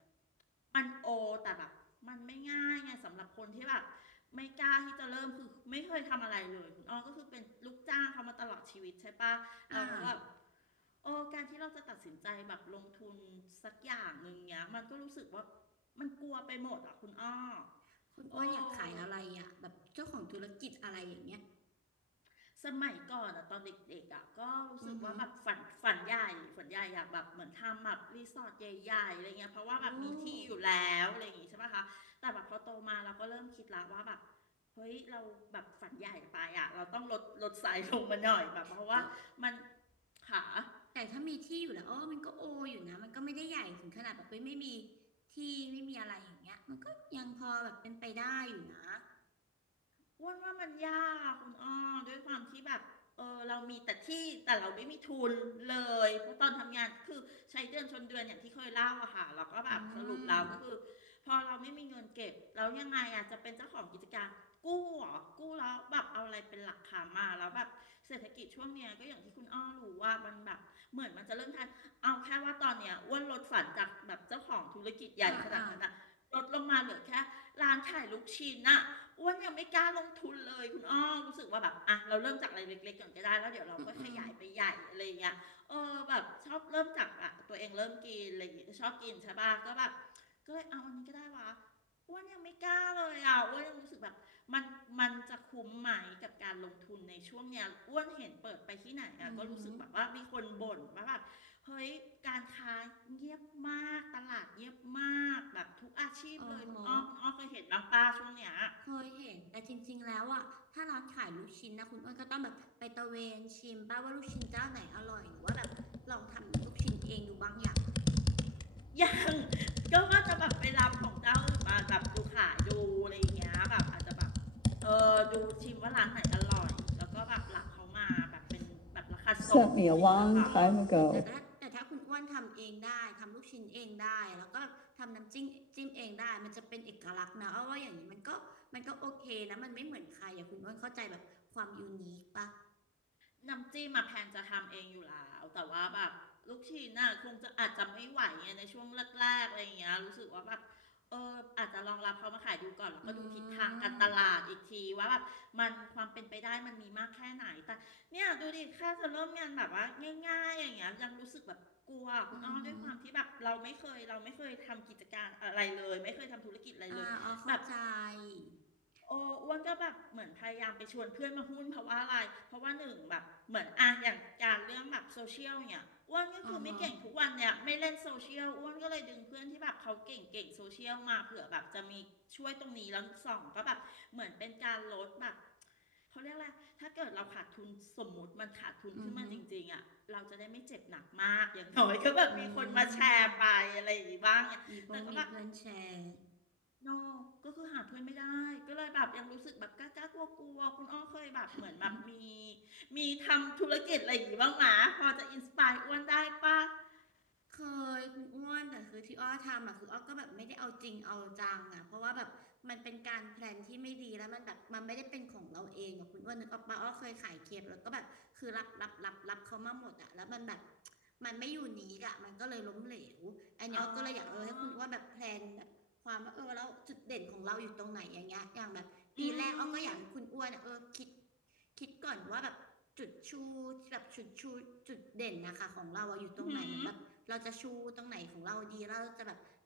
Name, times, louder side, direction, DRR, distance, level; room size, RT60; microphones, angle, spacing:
voice 1, 0.7-1.7 2.0-10.2 11.0-13.4 13.8-15.4 16.0-17.7 18.3-19.0 22.6-25.1 25.5-34.2 34.8-39.6 40.2-40.7 50.2-52.8 53.2-64.3 64.6-67.7 68.1-75.9 76.3-89.9 90.5-91.6 92.1-105.7 106.0-108.7 118.9-124.3 124.8-130.5 143.4-146.1 146.5-150.6 151.1-161.6 161.9-164.8 165.1-167.1 167.5-167.6 169.1-173.2 173.5-182.0 182.3-185.3 186.1-186.5 186.8-189.8 190.1-195.3 196.8-206.7 223.7-224.8 229.2-229.9 236.4-236.9, left 4 dB, 40° left, 8 dB, 2.0 m, -38 dB
voice 2, 9.7-10.2 17.9-19.7 19.9-21.4 24.8-25.3 29.7-30.6 38.9-39.1 40.9-44.8 45.3-49.0 59.7-60.5 75.3-75.8 83.8-84.3 99.2-99.8 106.4-107.1 108.9-110.5 110.7-115.7 116.1-117.9 128.5-128.7 130.3-134.7 135.0-142.5 153.0-154.1 162.3-162.9 166.9-168.5 176.4-176.9 188.9-189.4 192.3-193.4 194.7-196.2 201.5-202.0 207.5-220.6 221.2-223.3 223.6-225.6 226.0-228.8 229.2-231.1 231.8-232.5 233.0-236.9 237.3-239.4, right 3 dB, 45° right, 7 dB, 2.5 m, -45 dB
sound 1, 114.3-114.7 115.1-116.0 116.5-131.2, left 1 dB, 25° left, 1.0 m, -32 dB
30.0 x 14.5 x 9.3 m, 0.85 s
head